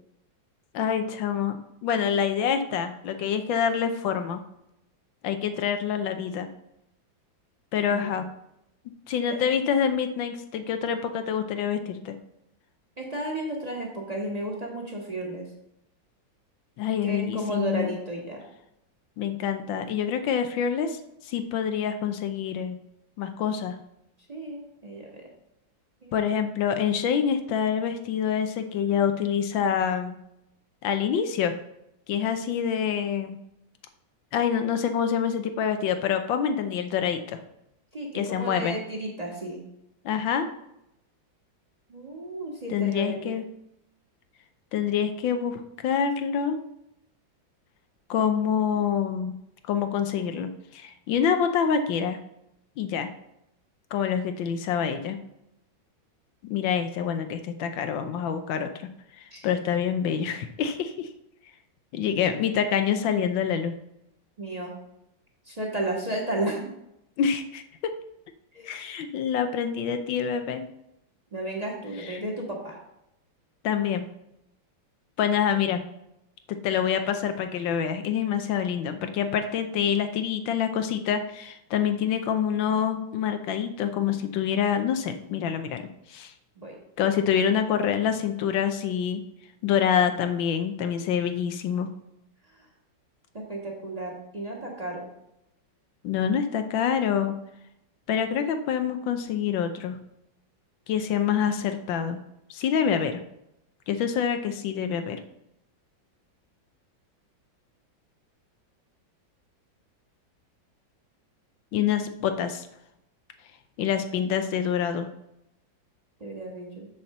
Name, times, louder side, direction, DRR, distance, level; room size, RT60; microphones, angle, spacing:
voice 1, 0.7-1.6 1.8-4.4 5.2-6.5 7.7-8.3 9.1-12.2 16.8-17.9 19.2-22.8 23.2-23.8 26.1-30.2 30.8-31.5 32.1-33.4 34.3-37.4 38.1-38.8 40.0-40.5 42.7-43.4 44.7-46.6 48.1-49.3 49.7-52.2 52.8-53.1 53.9-55.2 56.4-58.9 59.2-61.1 61.9-63.7 67.2-67.9 68.6-70.7 72.1-72.2 73.6-74.0 75.2-75.8 76.5-86.3 87.0-89.2 89.6-91.9 96.0-97.3 98.1-100.0 100.9-102.2 102.5-103.2 103.9-105.2 111.7-112.7 113.8-115.1, left 8 dB, 80° left, 8 dB, 1.4 m, -26 dB
voice 2, 13.0-15.4 17.0-18.4 24.3-25.2 26.0-26.2 37.9-39.6 41.9-43.4 59.3-59.4 64.4-64.7 65.4-66.7 68.5-68.7 71.3-72.8 86.6-86.7 93.3-95.0 116.2-116.9, right 1 dB, 20° right, -1 dB, 1.4 m, -33 dB
7.3 x 4.3 x 6.6 m, 0.82 s
omnidirectional pair, 2.1 m